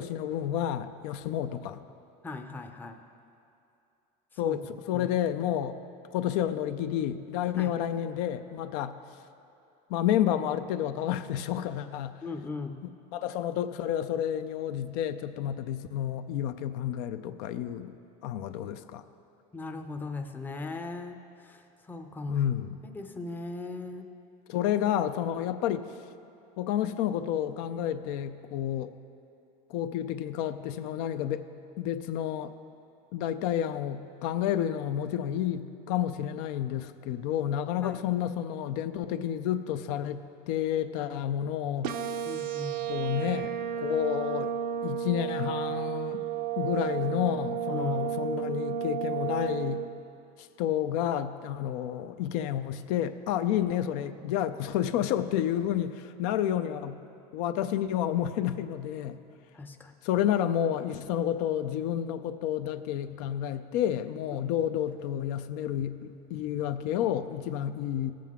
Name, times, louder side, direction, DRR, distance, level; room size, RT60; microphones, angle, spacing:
voice 1, 0.0-1.8 4.4-5.8 6.1-8.9 9.9-12.1 13.1-18.0 18.2-19.0 22.3-22.7 24.5-25.9 26.6-28.9 29.7-31.5 31.8-32.5 33.1-41.9 42.9-44.5 44.8-46.2 46.6-49.8 50.4-57.0 57.3-59.2 60.0-68.1, left 10 dB, 75° left, 10 dB, 0.5 m, -30 dB
voice 2, 2.2-3.0 4.3-5.1 7.5-7.7 12.2-12.8 19.5-22.5 22.8-24.1 37.8-38.0 42.2-42.8 47.7-48.1 59.5-59.9 64.4-64.5, left 3 dB, 10° left, 5 dB, 0.5 m, -39 dB
sound 1, 41.8-49.8, right 9 dB, 85° right, 0.7 m, -32 dB
16.5 x 7.5 x 3.6 m, 2.6 s
cardioid pair, 130°, 20 cm